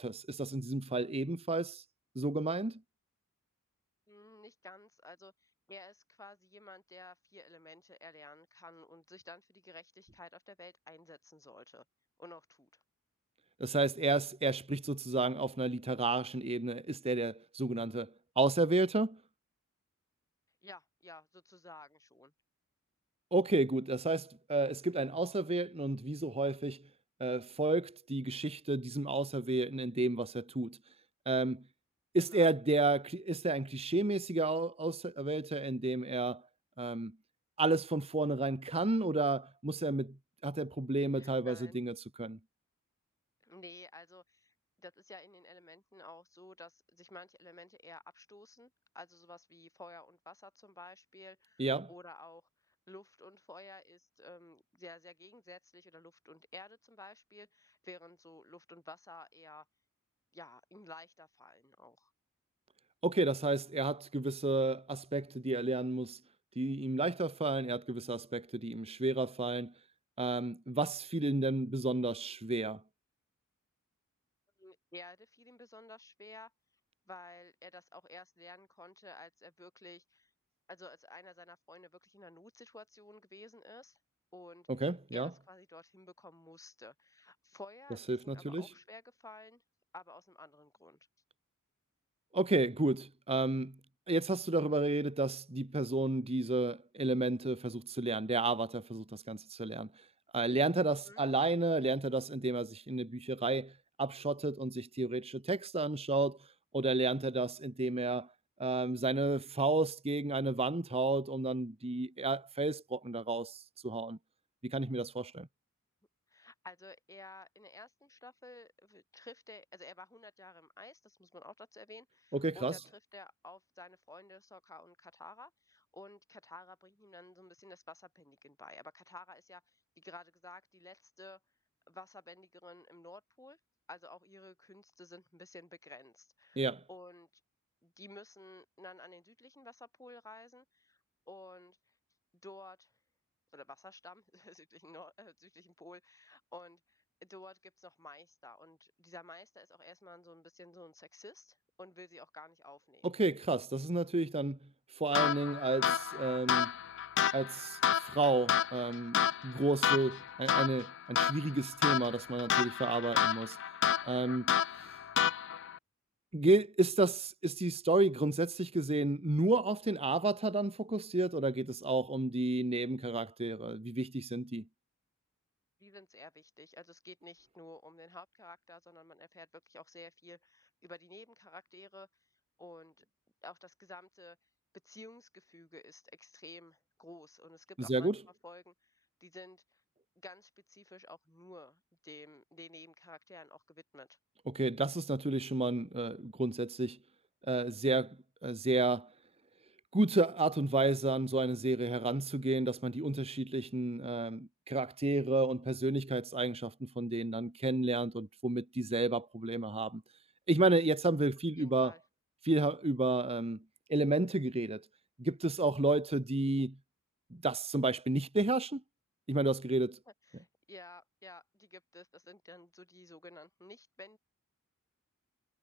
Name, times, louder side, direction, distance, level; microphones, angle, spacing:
voice 1, 0.0-1.8 2.1-2.8 13.6-18.1 18.4-19.2 23.3-26.8 27.2-30.8 31.3-31.6 32.1-36.4 36.8-37.1 37.6-40.2 40.4-42.4 51.6-51.9 63.0-66.2 66.5-69.7 70.2-72.8 84.7-85.3 88.1-88.7 92.3-93.7 94.1-100.0 100.3-103.7 104.0-106.4 106.7-108.3 108.6-114.2 114.6-115.5 122.3-122.8 136.6-136.8 153.0-154.6 154.9-156.7 157.3-163.6 164.0-165.0 166.3-174.6 187.8-188.2 194.5-197.0 197.5-198.2 198.4-199.1 199.9-210.0 210.5-211.9 212.4-213.6 213.9-214.9 215.2-216.8 217.3-218.8 219.3-220.0, right 2 dB, 30° right, 1.4 m, -31 dB
voice 2, 4.1-11.8 12.2-12.8 20.6-22.3 32.2-32.5 41.1-41.8 43.4-52.4 52.7-59.7 60.3-62.1 74.6-76.5 77.1-80.3 80.7-84.0 84.3-84.8 85.1-89.6 89.9-91.0 101.1-101.2 116.3-131.4 131.9-133.6 133.9-137.3 137.8-141.0 141.3-141.8 142.4-142.9 143.5-153.1 175.8-182.1 182.6-183.0 183.4-184.4 184.8-188.1 188.4-189.8 190.2-194.2 211.6-212.0 220.3-224.2, left 2 dB, 15° left, 5.3 m, -53 dB
sound 1, 155.1-165.8, left 9 dB, 60° left, 0.6 m, -31 dB
head